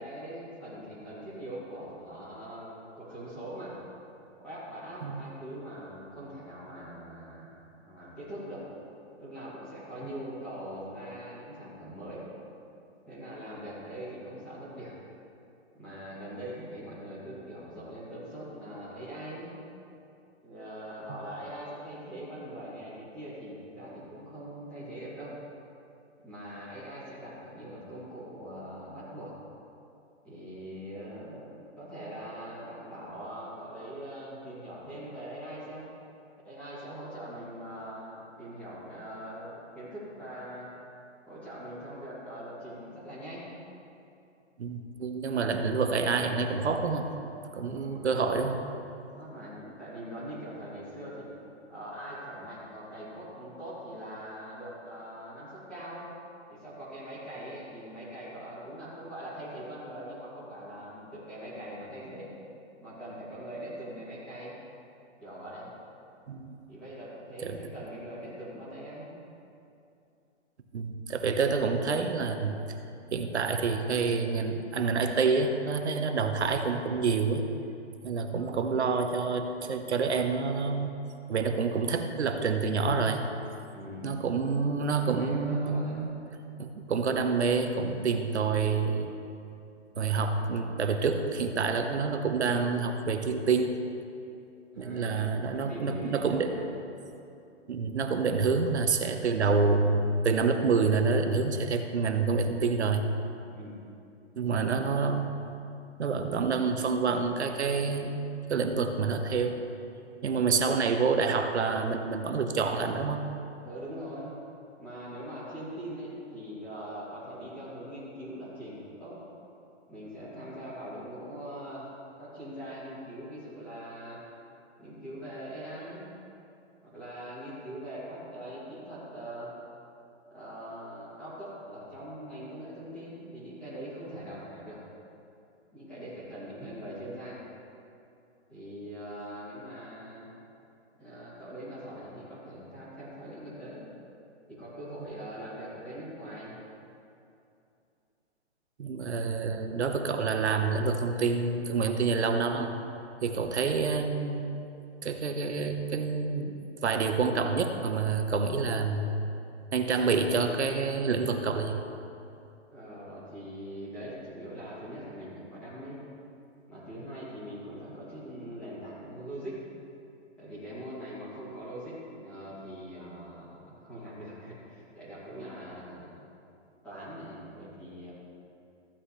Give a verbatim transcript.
cái phần thì phần thiết yếu của cuộc sống số mà, web và app là hai thứ mà không thể nào mà mà mà kết thúc được, lúc nào cũng sẽ có nhu cầu ra những sản phẩm mới, thế là làm việc ở đây thì không sợ mất việc. Mà gần đây thì thấy mọi người cứ kiểu rộ lên cơn sốt là a i ấy. Ờ, bảo là a i sẽ thay thế con người này này thế kia, thì thực ra thì cũng không không thay thế được đâu, mà a i sẽ là kiểu như một công cụ ờ, bắt buộc. Thì ờ, có thể là bạn bảo ờ, cậu đấy ờ, tìm hiểu thêm về a i xem, a i sẽ hỗ trợ mình ờ, tìm hiểu ờ, kiến thức và hỗ trợ mình trong việc ờ, lập trình rất là nhanh. Ừ. Nhưng mà lĩnh lĩnh vực a i hiện nay cũng hot đúng không, cũng cơ hội đúng không? Nó mà tại vì nó như kiểu thời ngày xưa thì ờ, ai khỏe mạnh và cày code tốt thì là được ờ, năng suất cao, thì sau có cái máy cày ấy, thì máy cày gọi đúng là cũng gọi là thay thế con người, nhưng mà không phải là tự cái máy cày mà thay thế, mà cần phải có người biết dùng cái máy cày, kiểu vậy. Thì bây giờ cũng thế, tại, sẽ cần cái người biết dùng con a i. tại vì tớ, tớ cũng thấy là hiện tại thì cái ngành anh ngành i tê á, nó thấy nó đào thải cũng cũng nhiều á, nên là cũng cũng lo cho cho, cho đứa em nó, nó vì nó cũng cũng thích lập trình từ nhỏ rồi, Ừ, nó cũng nó cũng đam mê rồi. cũng có đam mê, cũng tìm tòi tòi học. Tại vì trước hiện tại là nó nó cũng đang học về chuyên tin, Ừ, nên là nó nó tìm nó, nó thì cũng định nó cũng định hướng là sẽ từ đầu từ năm lớp mười là nó định hướng sẽ theo ngành công nghệ thông tin rồi, ừ, nhưng mà nó nó nó vẫn vẫn đang phân vân cái cái cái lĩnh vực mà nó theo. Nhưng mà mình sau này vô đại học là mình mình vẫn được chọn ngành đúng không? ừ, đúng rồi. Mà nếu mà chuyên tin ấy thì ờ, có thể đi theo hướng nghiên cứu lập trình cũng tốt. Mình sẽ tham gia vào đội ngũ ờ, các chuyên gia nghiên cứu, ví dụ là nghiên cứu về a i, hoặc là nghiên cứu về các cái kỹ thuật ờ, ờ, cao cấp ở trong ngành công nghệ thông tin, thì những cái đấy không thể đào thải được, những cái đấy phải cần những người người chuyên gia. Thì ờ, nếu mà ờ, cậu đấy mà giỏi thì có thể theo theo theo lĩnh vực đấy, thì có cơ hội ờ, làm việc ở bên nước ngoài. Nhưng mà đối với cậu là làm lĩnh vực thông tin công nghệ thông tin là lâu năm thì cậu thấy ờ, cái cái cái, cái vài điều quan trọng nhất mà, mà cậu nghĩ là nên trang bị cho cái, cái lĩnh vực cậu là gì? Ờ, thì đấy chủ yếu là thứ nhất là mình phải có đam mê, mà thứ hai thì mình cũng phải có chút nền tảng logic. Tại vì cái môn này mà không có logic ờ, thì ờ, không làm được. Tại là cũng là toán mà mình thì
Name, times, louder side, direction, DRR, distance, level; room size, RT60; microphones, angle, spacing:
voice 1, 0.0-3.7 4.4-8.6 9.2-12.3 13.1-14.9 15.7-19.5 20.4-25.3 26.2-29.3 30.2-35.9 36.4-40.7 41.3-43.5 47.6-48.3 49.1-51.3 51.7-56.1 56.5-62.3 62.8-64.6 65.2-65.7 66.7-69.2 78.3-78.6 83.7-84.2 84.9-86.0 94.7-96.7 103.5-103.8 113.6-114.3 114.8-119.2 119.9-121.9 122.2-124.2 124.8-126.1 126.8-129.5 130.3-134.8 135.7-137.4 138.5-140.3 141.0-143.8 144.5-146.6 162.7-166.0 166.7-169.6 170.4-176.1 176.8-178.1, equal, 5° left, -13 dB, 2.3 m, -42 dB
voice 2, 44.6-47.1 47.5-48.6 66.3-66.6 67.4-67.6 70.7-72.6 73.1-77.4 78.0-80.9 81.3-83.3 84.0-86.1 86.6-89.1 90.0-93.7 94.8-96.6 97.7-103.1 104.4-105.3 106.0-108.2 108.5-109.6 110.2-113.2 148.8-152.7 153.2-154.5 155.0-156.5 156.8-159.2 159.7-161.8, right 4 dB, 65° right, 6 dB, 1.1 m, -27 dB
15.0 x 8.7 x 3.3 m, 2.6 s
hypercardioid pair, 175°, 36 cm